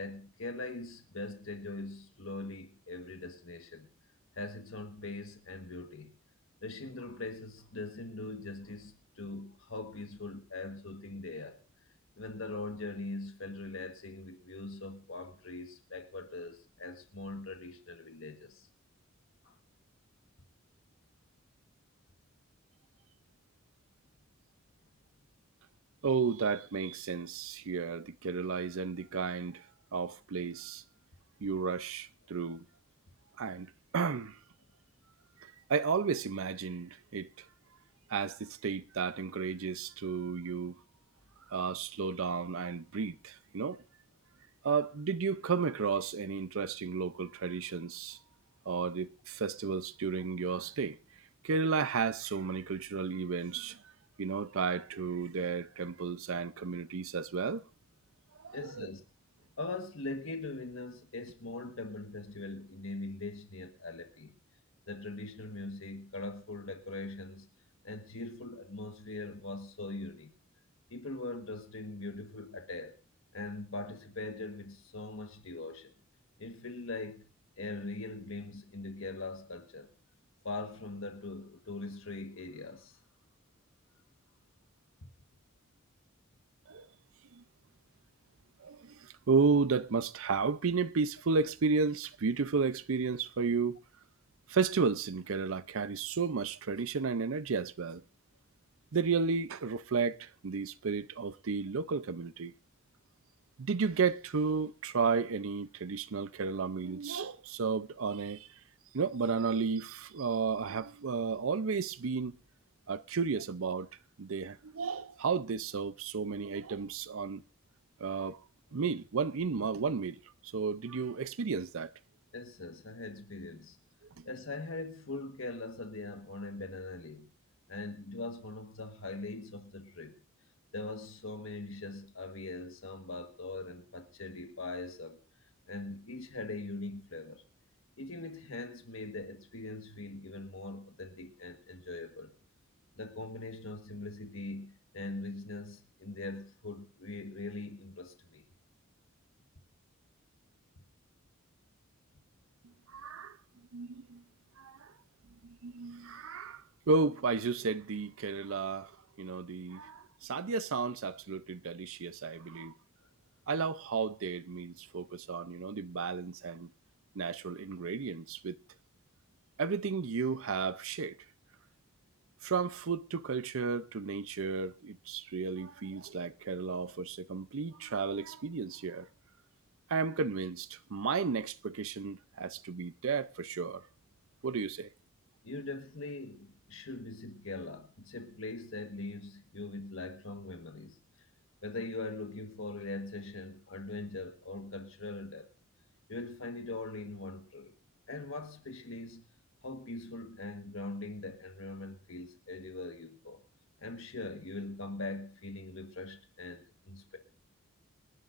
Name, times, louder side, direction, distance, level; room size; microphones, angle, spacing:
voice 1, 0.0-3.9 4.4-6.2 6.6-11.6 12.2-18.7 19.4-19.5 58.5-59.0 59.6-64.3 64.9-67.5 67.8-70.3 70.9-73.0 73.3-75.9 76.4-77.3 77.6-79.9 80.4-83.0 122.3-123.8 124.2-127.3 127.7-130.2 130.7-135.2 135.7-137.4 138.0-142.3 142.9-148.4 185.4-191.0 191.6-195.5 196.1-197.7 198.1-199.3 199.6-203.4 203.8-207.2, left 2 dB, 70° left, 1.4 m, -42 dB
voice 2, 26.0-29.7 29.9-30.8 31.4-32.7 33.4-34.4 35.4-37.5 38.1-40.8 41.5-43.8 44.6-48.2 48.7-51.0 51.4-53.8 54.2-57.6 58.4-58.9 86.7-86.9 87.3-87.4 88.6-93.8 94.5-98.0 98.9-102.5 103.6-108.5 108.9-112.4 112.9-113.9 114.2-117.4 118.0-118.4 118.7-120.2 120.4-121.9 152.9-153.4 153.7-154.2 154.6-154.9 155.4-156.6 156.9-158.9 159.2-162.7 163.5-166.7 167.1-168.6 169.6-171.2 172.4-179.1 179.9-183.9 184.4-184.9, right 5 dB, 75° right, 0.6 m, -33 dB
30.0 x 11.0 x 2.5 m
head